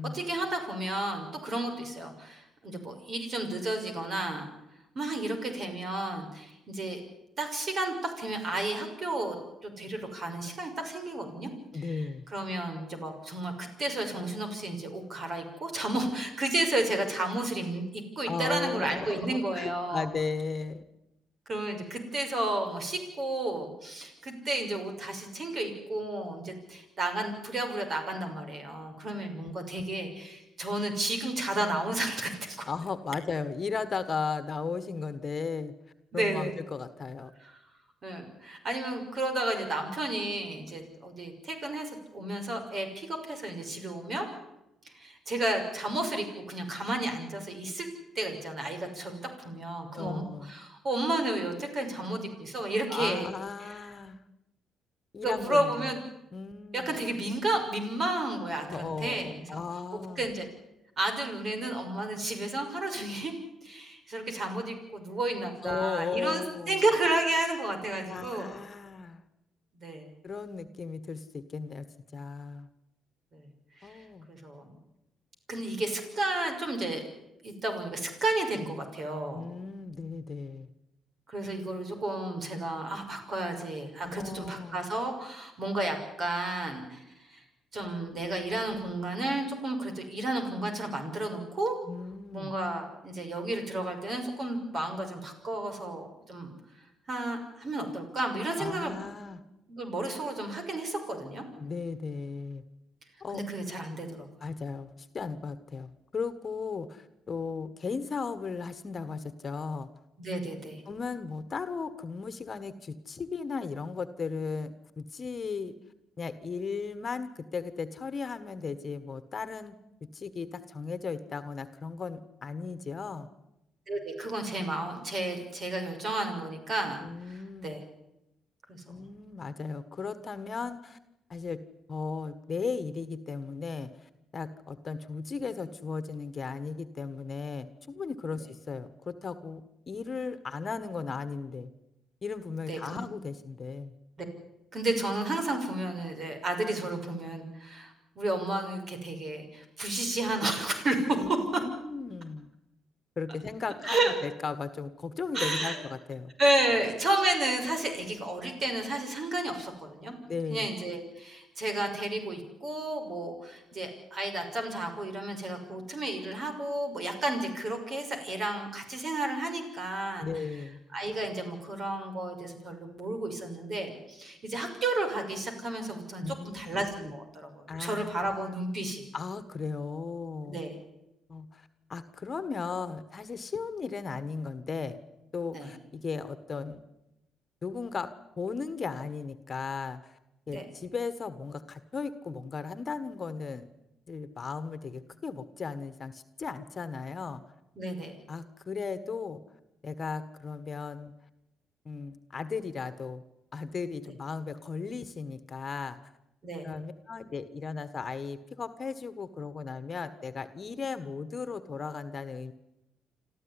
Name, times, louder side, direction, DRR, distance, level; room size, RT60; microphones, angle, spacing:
voice 1, 0.1-4.5 4.9-7.0 7.4-9.4 9.6-11.5 12.3-20.1 21.5-32.7 36.1-36.5 37.4-37.5 38.0-44.3 44.9-47.9 48.1-49.2 49.4-53.3 55.2-56.0 56.7-59.6 60.2-60.5 61.0-63.3 63.6-68.5 69.8-70.1 73.3-73.4 73.8-74.0 74.3-74.7 75.5-77.0 77.4-79.5 81.3-87.0 87.3-87.4 87.7-91.8 92.3-96.5 97.1-99.0 99.7-101.4 103.3-104.3 110.2-110.8 123.9-127.4 127.6-127.8 128.7-128.8 142.7-143.0 144.7-151.2 151.5-151.6 153.8-154.1 155.3-155.8 156.4-160.1 160.5-170.3 170.9-179.0 180.5-180.7 185.5-185.7 190.5-190.6 197.8-198.2 206.4-206.7, right 1 dB, 45° right, 6 dB, 6.2 m, -32 dB
voice 2, 11.7-12.3 18.3-20.9 29.4-29.8 32.7-35.7 36.1-37.3 49.9-50.5 52.9-54.2 55.1-55.9 56.3-57.0 58.7-60.3 65.6-66.8 68.0-69.2 70.2-71.8 72.1-72.7 73.8-74.3 79.3-80.7 84.0-84.8 91.9-92.5 98.6-99.4 101.6-102.6 103.2-103.4 104.4-109.9 110.9-115.7 116.2-119.8 120.1-123.3 127.0-127.7 128.9-131.0 131.3-131.6 131.9-141.7 142.2-143.9 151.1-152.5 153.2-156.3 160.3-160.7 170.2-170.8 176.2-177.1 177.7-178.4 179.1-180.6 181.3-185.0 185.3-186.8 187.6-190.2 190.5-193.7 194.1-197.4 198.3-199.4 199.8-201.1 201.8-203.2 203.5-206.0 206.6-212.5, left 5 dB, 40° left, 12 dB, 1.6 m, -36 dB
27.0 x 14.0 x 9.9 m, 0.90 s
cardioid pair, 90°, 0 cm